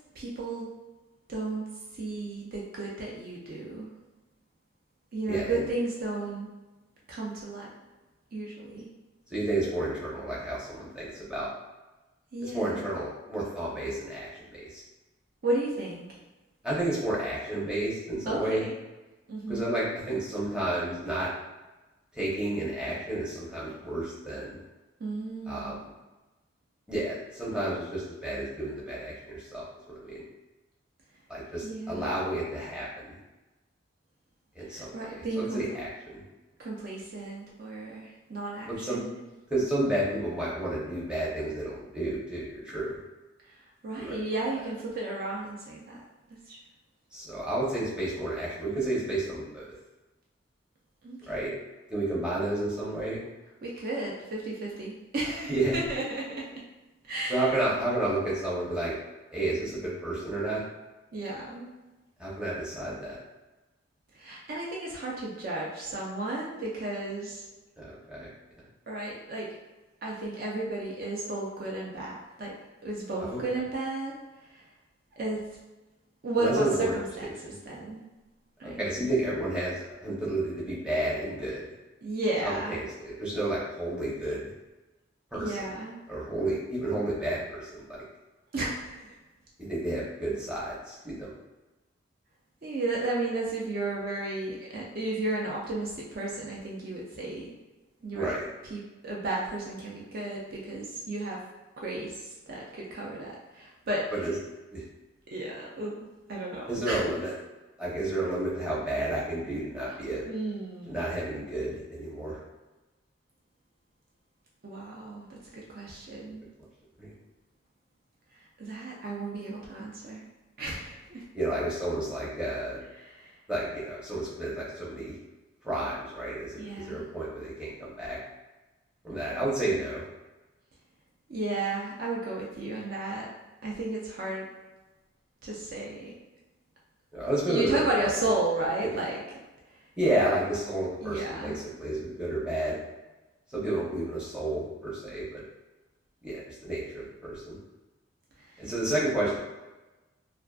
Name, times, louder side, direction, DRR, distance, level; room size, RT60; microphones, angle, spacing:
voice 1, 0.2-0.7 1.3-1.7 1.9-3.9 5.1-6.5 7.1-7.7 8.3-8.9 12.3-12.9 15.4-16.1 18.3-18.7 19.3-19.7 25.0-25.8 31.6-32.1 34.7-35.6 36.6-39.2 43.5-43.6 43.8-46.0 46.3-46.6 51.0-51.3 53.6-56.3 57.0-57.5 61.1-61.7 64.1-67.4 68.9-69.5 70.0-72.5 72.8-74.1 74.5-74.6 75.2-75.4 76.2-77.3 77.7-78.1 78.6-78.8 82.0-82.8 85.3-86.0 88.5-89.2 92.6-97.5 98.0-98.3 98.7-101.4 101.8-104.1 105.3-106.0 106.3-107.0 109.9-110.0 110.3-111.2 114.6-115.3 115.5-116.5 118.6-120.2 120.6-121.2 123.0-123.3 126.6-127.1 131.3-133.3 133.6-134.5 135.4-136.1 137.5-139.2 141.0-141.6 148.4-148.7, right 2 dB, 45° right, -3 dB, 0.4 m, -33 dB
voice 2, 5.3-5.7 9.3-11.5 12.4-14.8 16.6-18.7 19.5-21.3 22.1-24.6 25.5-25.8 26.9-30.2 31.3-33.1 34.6-35.1 35.3-36.2 38.7-39.0 39.5-43.0 44.0-44.2 47.1-49.6 51.3-51.5 51.9-53.2 55.5-55.8 57.3-59.0 59.3-60.6 62.2-63.2 67.8-68.3 73.2-73.4 76.4-77.0 77.4-77.6 78.6-81.7 82.4-84.5 85.3-85.6 86.1-88.0 89.6-91.3 98.1-98.5 104.1-104.4 104.7-104.8 106.7-107.3 107.8-110.3 110.9-112.4 117.0-117.1 121.3-122.8 123.5-125.2 125.6-128.2 129.0-130.0 137.1-138.1 140.0-142.8 143.5-145.4 146.2-147.6 148.6-149.4, right 1 dB, 5° right, -8 dB, 0.6 m, -31 dB
2.4 x 2.4 x 2.2 m, 1.1 s
head